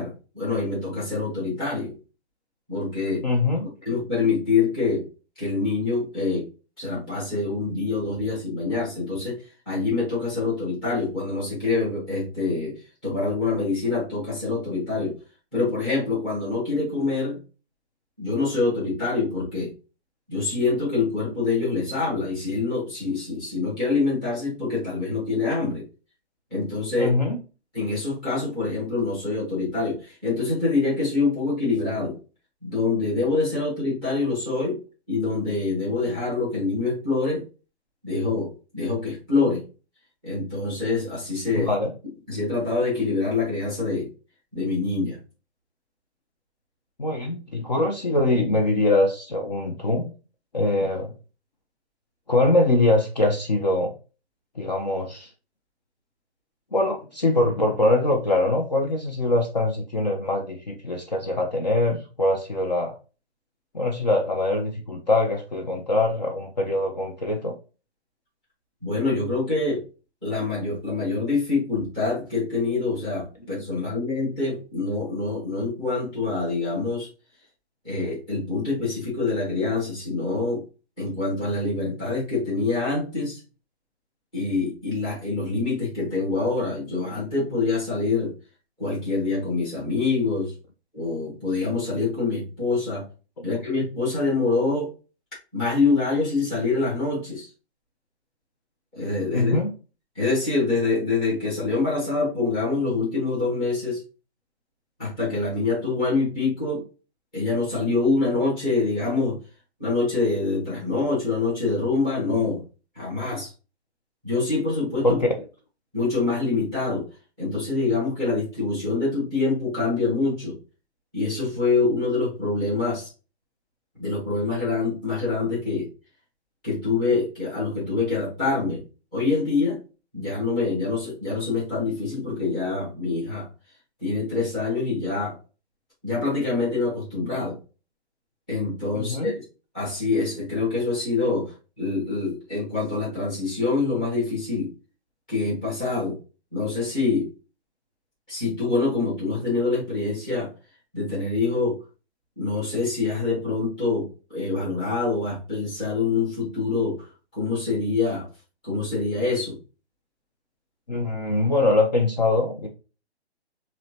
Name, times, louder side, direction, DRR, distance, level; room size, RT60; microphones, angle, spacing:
voice 1, 0.0-1.9 2.7-3.2 3.8-5.1 5.4-6.5 6.8-15.1 15.5-17.4 18.2-19.7 20.3-25.8 26.5-27.2 27.7-32.2 32.6-34.8 35.1-37.4 38.0-39.6 40.2-41.8 42.3-44.1 44.5-45.2 68.8-69.8 70.2-77.1 77.8-80.6 81.0-83.4 84.3-88.3 88.8-90.5 90.9-93.1 93.4-94.9 95.5-97.5 98.9-99.6 100.1-104.0 105.0-106.8 107.3-109.4 109.8-112.6 112.9-113.5 114.2-115.2 115.9-117.1 117.4-120.6 121.1-123.1 124.0-125.9 126.6-128.8 129.1-129.8 130.1-133.5 134.0-135.4 136.0-137.6 138.5-139.4 139.7-144.7 145.3-146.2 146.5-147.3 148.3-150.5 150.9-151.8 152.4-157.1 157.3-158.3 158.6-159.6, left 3 dB, 5° left, -6 dB, 0.7 m, -25 dB
voice 2, 3.2-3.7 27.0-27.4 41.6-41.9 47.0-50.1 50.5-51.1 52.3-53.9 54.6-55.3 56.7-62.9 63.7-67.6 93.4-93.5 99.3-99.7 115.0-115.2 138.9-139.3 160.9-162.7, left 2 dB, 40° left, 2 dB, 0.5 m, -23 dB
5.1 x 2.2 x 2.8 m, 0.33 s
hypercardioid pair, 175°, 33 cm